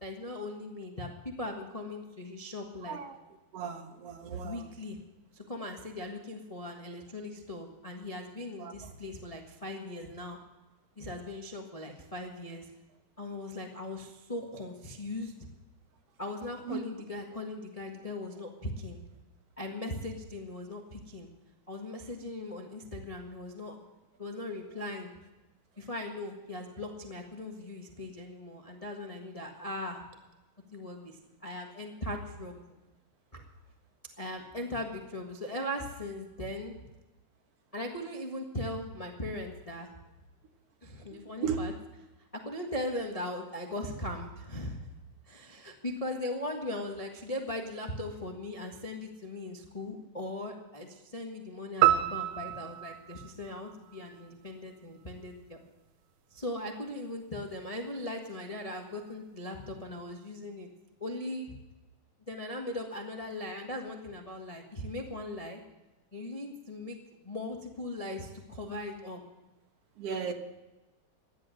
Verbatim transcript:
that it's not only me, that people have been coming to his shop like Wow, wow, wow. weekly to come and say they are looking for an electronic store, and he has been in this place for like five years now. This has been in shop for like five years, and I was like, I was so confused. I was now calling the guy, calling the guy. The guy was not picking. I messaged him. He was not picking. I was messaging him on Instagram. He was not. He was not replying. Before I know, he has blocked me. I couldn't view his page anymore, and that's when I knew that ah, what the work this? I have entered trouble. I have entered big trouble. So ever since then, and I couldn't even tell my parents that. The funny part, I couldn't tell them that I got scammed because they warned me. I was like, should they buy the laptop for me and send it to me in school, or I should send me the money and I'll go and buy it? I was like, they should say I want to be an independent, independent girl. So I couldn't even tell them. I even lied to my dad that I've gotten the laptop and I was using it. Only then I now made up another lie, and that's one thing about lie. If you make one lie, you need to make multiple lies to cover it up. Yeah.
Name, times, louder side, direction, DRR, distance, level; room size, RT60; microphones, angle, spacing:
voice 1, 0.0-3.0 4.4-5.0 5.3-10.4 11.0-12.7 13.2-15.3 16.2-19.0 19.6-21.3 21.7-23.8 24.2-25.1 25.8-30.0 30.7-32.6 33.3-33.4 34.2-36.9 37.7-39.9 40.8-41.7 42.4-44.9 45.3-55.6 56.3-60.7 61.0-61.5 62.3-65.6 66.1-67.0 67.2-69.2, left 1 dB, 25° left, 2 dB, 0.8 m, -39 dB
voice 2, 3.5-4.6 8.6-8.7 16.7-16.8 41.1-41.6 70.0-70.3, right 7 dB, 60° right, 6 dB, 2.2 m, -35 dB
sound 1, 51.8-54.3, right 13 dB, 80° right, 2.2 m, -28 dB
16.0 x 11.0 x 7.8 m, 1.1 s
omnidirectional pair, 3.5 m